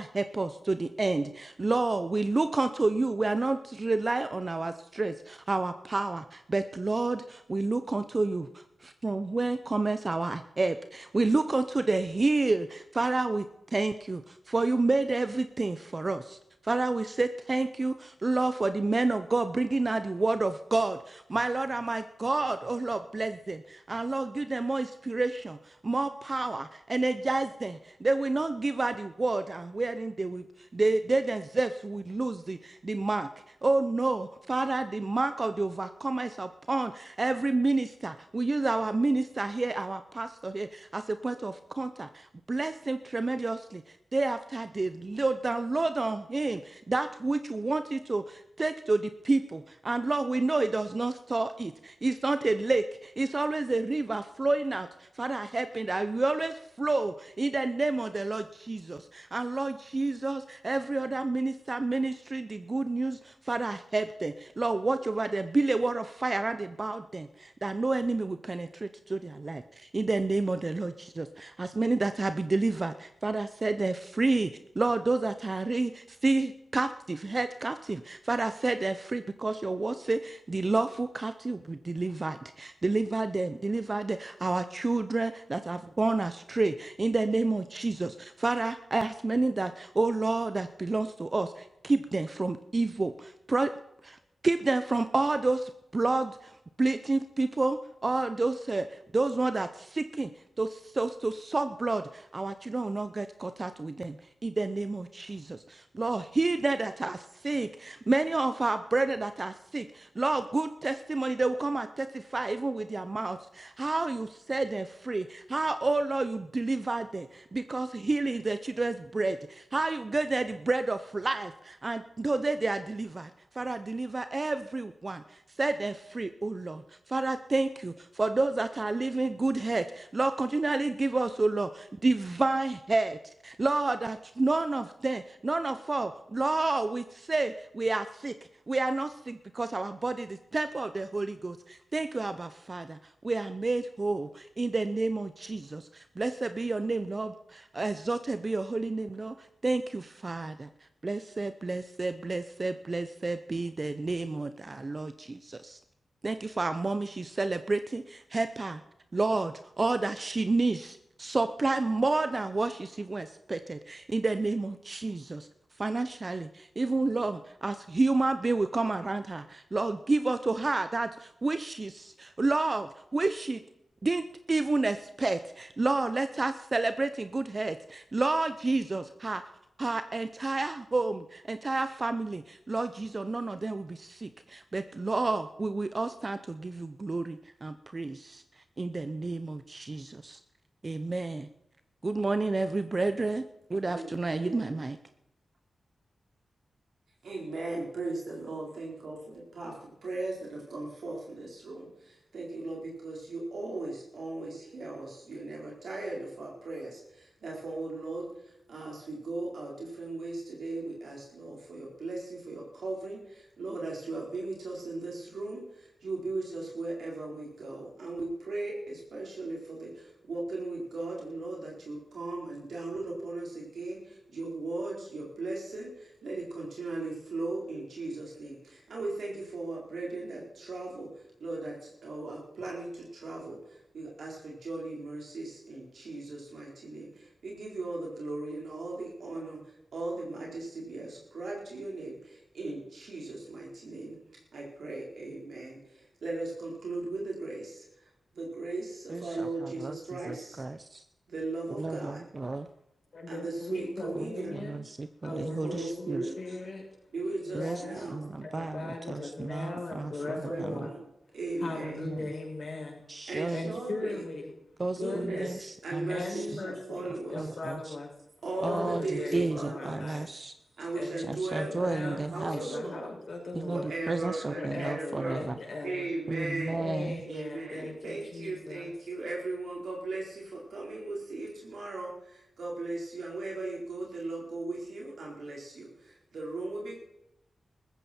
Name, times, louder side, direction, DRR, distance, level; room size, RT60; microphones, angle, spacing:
voice 1, 0.0-8.5 8.8-13.5 13.7-16.4 16.6-74.5 74.7-93.7 94.0-100.3 100.6-104.2 104.4-123.3 123.5-133.2 133.4-138.3 138.7-143.0 143.2-149.3 149.6-150.7 151.0-155.8 156.2-158.8 159.1-165.5 165.8-173.6 174.0-179.4 179.8-188.4 188.8-190.4 190.8-191.5 192.0-193.4 193.7-195.0 249.1-249.9 250.3-251.0 251.8-252.7 254.2-254.3 254.5-256.2 257.5-257.8 258.1-260.9 261.8-262.2 263.1-263.7 264.8-266.5 267.3-267.9 268.6-270.5 271.3-272.7 273.5-273.8 274.1-275.5 276.3-277.2, right 3 dB, 40° right, 10 dB, 0.7 m, -30 dB
voice 2, 193.8-194.8 197.2-244.2 244.5-247.9 248.3-250.6 251.3-252.3 253.3-254.6 255.3-256.5 257.1-258.3 259.7-261.1 261.3-262.0 263.3-264.2 264.8-267.5 268.4-270.2 270.8-273.1 273.7-275.4 275.8-287.0, right 2 dB, 80° right, -2 dB, 4.2 m, -38 dB
voice 3, 253.1-254.8 255.2-256.1 256.4-256.8 257.5-258.0 258.4-260.9 261.6-263.0 263.5-264.5 265.0-265.5 266.1-268.1 268.5-270.3 271.0-272.2 272.5-273.9 274.5-276.1 276.7-278.9, left 3 dB, 60° left, -1 dB, 6.1 m, -39 dB
15.0 x 14.0 x 4.4 m, 0.85 s
cardioid pair, 55°, 0 cm